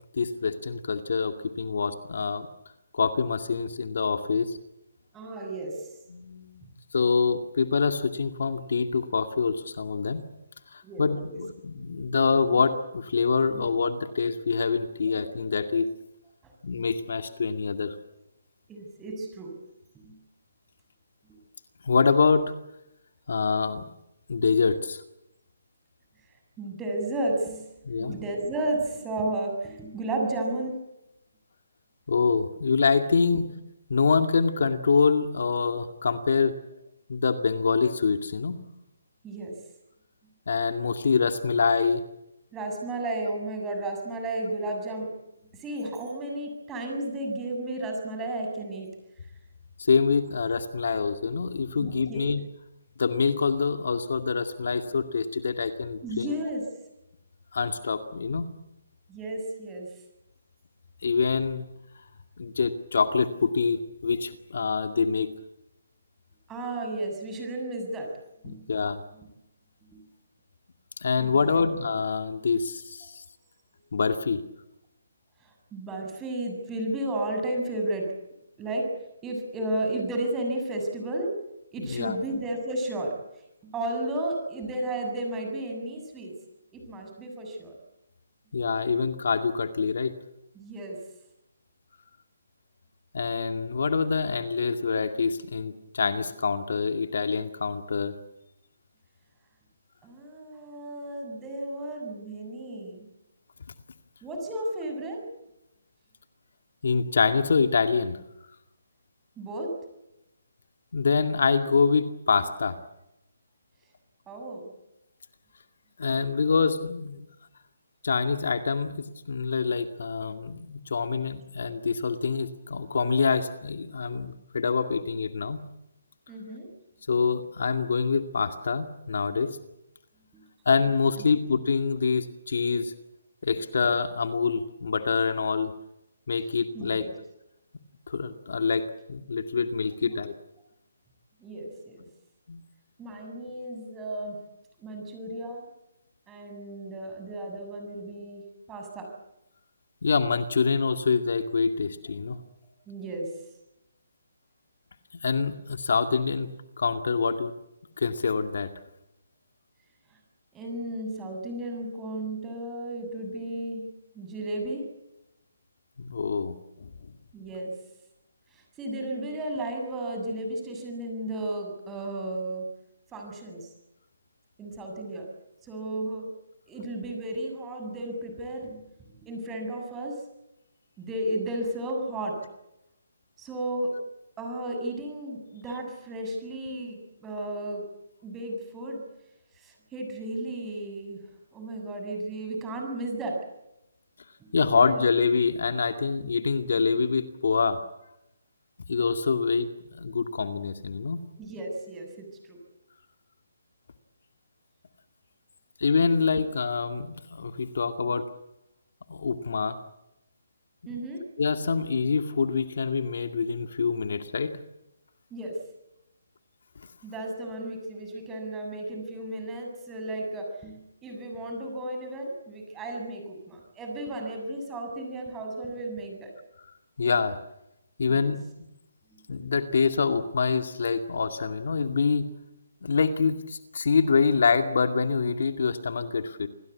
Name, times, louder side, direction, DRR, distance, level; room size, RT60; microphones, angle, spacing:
voice 1, 0.1-2.5 2.9-4.6 6.1-6.7 6.9-10.2 10.7-15.9 16.6-17.9 21.8-22.5 23.3-23.9 24.3-25.0 27.8-28.1 32.1-33.5 33.9-36.6 37.1-38.6 40.5-42.0 49.8-52.4 53.0-56.4 57.5-58.5 61.0-61.6 62.4-65.3 68.4-69.0 71.0-73.2 73.9-74.4 81.8-82.2 88.5-90.1 93.1-98.1 106.8-108.2 110.9-112.8 116.0-117.3 118.0-125.6 127.1-129.6 130.7-132.9 133.4-135.7 136.3-137.0 138.1-140.3 142.5-142.6 150.0-152.4 155.1-157.5 158.0-158.7 166.0-166.9 194.5-197.8 198.9-201.2 205.8-208.2 209.1-209.8 210.9-211.0 211.4-214.6 227.0-227.4 228.0-228.7 229.3-232.2 232.8-236.5, left 5 dB, 60° left, 8 dB, 2.2 m, -25 dB
voice 2, 5.1-5.9 10.8-11.4 13.5-13.7 18.7-19.5 19.9-20.2 21.3-21.4 26.6-27.7 28.0-30.8 39.2-39.5 42.5-45.1 45.5-48.9 51.8-52.3 56.0-56.7 59.1-59.9 66.5-68.1 68.4-68.7 69.9-70.0 71.2-71.6 75.7-78.1 78.6-78.9 79.2-81.3 81.7-83.1 83.6-86.3 86.7-87.7 90.6-91.0 100.0-103.1 104.2-105.2 109.4-109.7 114.3-114.6 126.3-126.7 130.3-130.4 131.2-131.3 136.7-137.1 140.0-140.1 141.4-142.0 143.0-144.4 144.8-145.7 146.3-148.4 148.7-149.1 152.9-153.3 160.5-163.9 164.1-164.8 167.3-167.7 168.8-172.7 173.1-173.7 174.6-175.3 175.6-176.3 176.7-180.2 181.0-182.4 183.4-183.9 184.4-187.8 188.2-189.0 189.6-191.2 191.5-193.4 194.4-195.0 195.9-196.3 201.4-202.6 208.0-208.1 210.9-211.2 215.3-215.6 217.0-226.3 227.1-227.2 228.1-228.3, right 1 dB, 10° right, 2 dB, 7.3 m, -33 dB
28.0 x 19.0 x 8.5 m, 0.87 s
hypercardioid pair, 160°, 0 cm